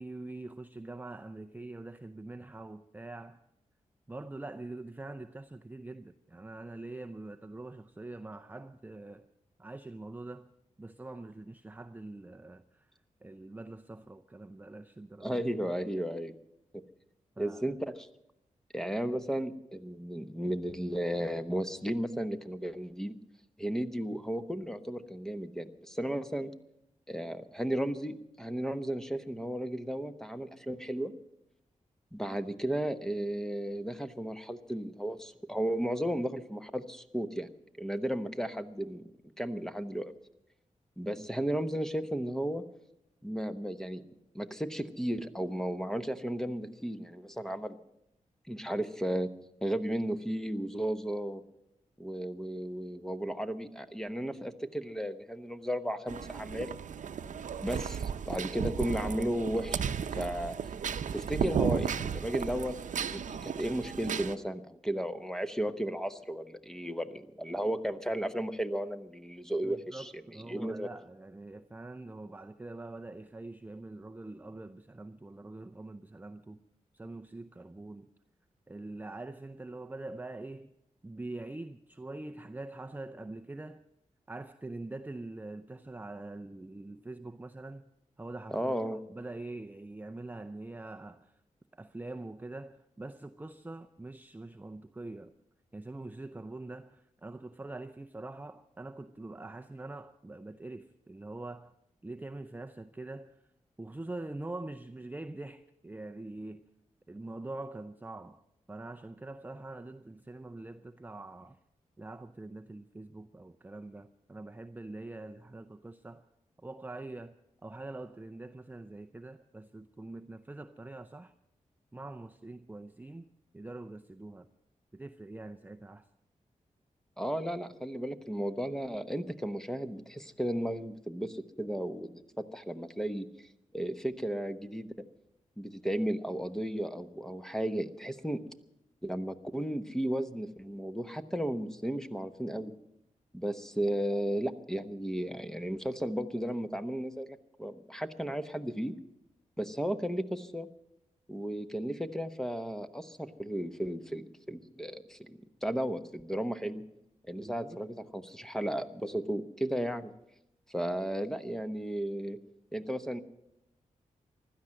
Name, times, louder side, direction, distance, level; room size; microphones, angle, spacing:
voice 1, 0.0-3.4 4.1-9.3 9.6-10.5 10.8-12.9 13.2-15.4 17.4-17.7 41.0-41.3 69.6-76.6 76.9-78.1 78.7-80.7 81.0-83.8 84.3-87.9 88.2-91.4 91.7-95.3 95.7-101.7 102.0-103.4 103.8-106.6 107.1-108.4 108.7-111.6 112.0-116.3 116.6-117.3 117.6-121.3 121.9-123.3 123.5-124.5 124.9-126.1 157.4-157.8, right 2 dB, 15° right, 0.6 m, -44 dB
voice 2, 15.2-16.3 16.7-16.8 17.4-18.1 18.7-23.2 23.6-26.5 27.1-31.1 32.1-37.5 37.8-39.0 39.4-40.1 41.0-42.6 43.2-44.0 44.3-47.8 48.5-49.3 49.6-51.4 52.0-56.7 57.6-59.8 60.1-60.6 61.1-62.8 63.1-70.1 70.5-70.9 88.5-89.0 127.2-133.3 133.7-135.1 135.6-138.4 139.0-142.8 143.3-149.0 149.6-150.7 151.3-156.8 157.3-160.1 160.7-162.4 162.7-163.2, equal, 5° left, 1.0 m, -34 dB
sound 1, 56.1-64.4, right 7 dB, 75° right, 0.7 m, -34 dB
16.0 x 12.0 x 7.6 m
wide cardioid pair, 90°, 13 cm